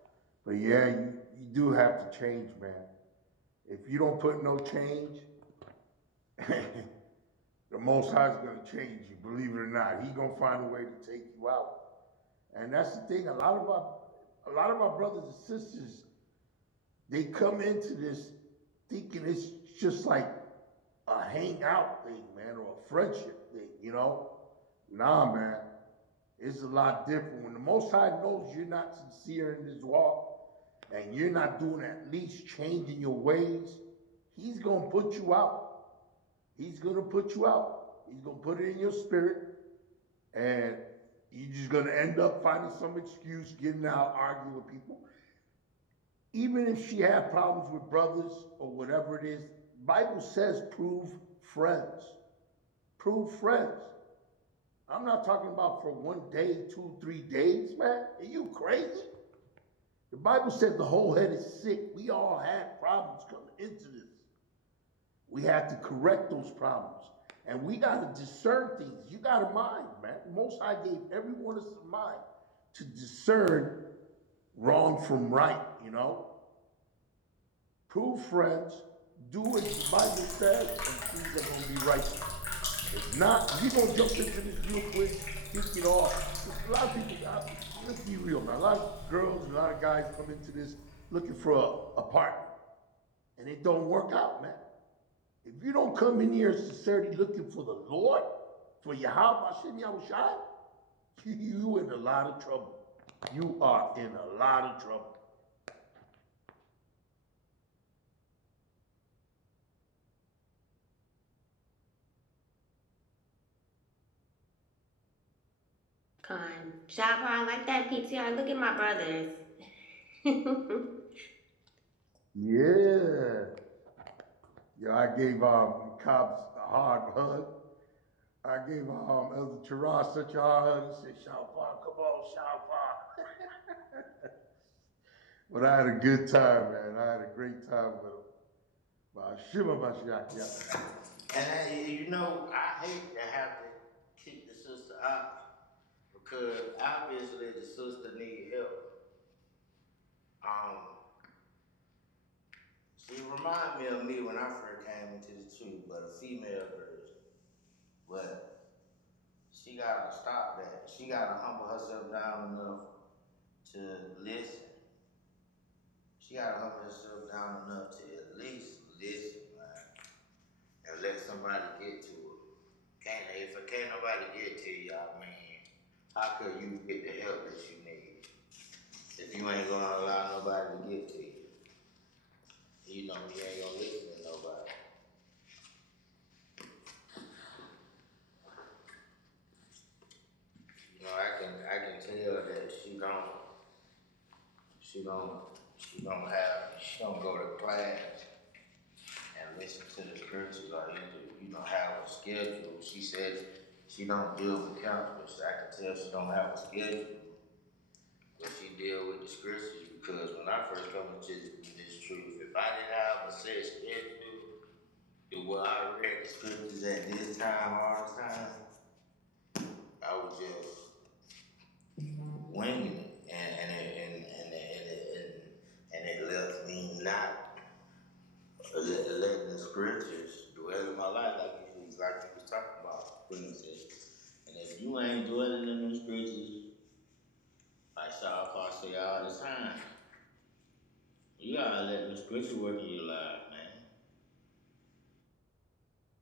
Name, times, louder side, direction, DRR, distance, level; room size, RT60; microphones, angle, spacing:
voice 1, 0.5-2.8 3.7-5.1 6.4-6.9 7.7-11.7 12.5-13.9 14.5-15.9 17.1-18.2 18.9-19.5 19.8-20.3 21.1-24.2 24.9-25.6 26.4-28.8 29.3-30.1 30.9-33.7 34.4-35.5 36.6-37.6 38.1-39.3 40.3-40.8 41.3-45.0 46.3-48.3 48.6-49.4 49.8-51.1 51.5-51.9 53.0-53.7 54.9-59.1 60.1-64.0 65.3-66.9 67.4-72.2 72.8-73.7 74.6-76.2 77.9-78.7 79.2-82.0 82.9-85.1 85.5-86.1 86.4-87.4 87.7-88.8 89.1-90.7 91.1-92.3 93.4-94.6 95.5-98.2 98.8-100.4 101.2-102.7 103.3-105.0 122.3-123.5 124.8-127.5 128.4-133.6 133.9-134.0 135.5-138.2 139.2-140.5, right 5 dB, 65° right, 10 dB, 0.4 m, -30 dB
Liquid, 79.4-91.9, left 1 dB, 15° left, 1.2 m, -38 dB
voice 2, 116.2-120.9 121.2-121.3, equal, 5° right, 3 dB, 0.7 m, -33 dB
voice 3, 140.3-143.7 144.2-145.3 146.3-148.8 150.4-150.9 153.0-157.0 158.1-158.4 159.5-162.8 163.7-164.7 166.2-169.8 170.8-172.4 173.0-175.6 176.1-178.1 178.5-181.4 182.8-184.7 185.5-185.6 186.6-186.7 187.1-187.7 188.4-189.0 190.8-193.3 194.8-195.4 195.8-198.2 199.0-203.6 203.9-207.3 208.4-214.5 215.3-218.6 220.0-220.9 221.3-221.4 222.0-225.5 225.9-227.4 228.6-233.0 233.3-236.6 238.0-239.9 241.4-243.8, left 2 dB, 45° left, 3 dB, 1.0 m, -38 dB
6.7 x 5.3 x 3.7 m, 1.1 s
head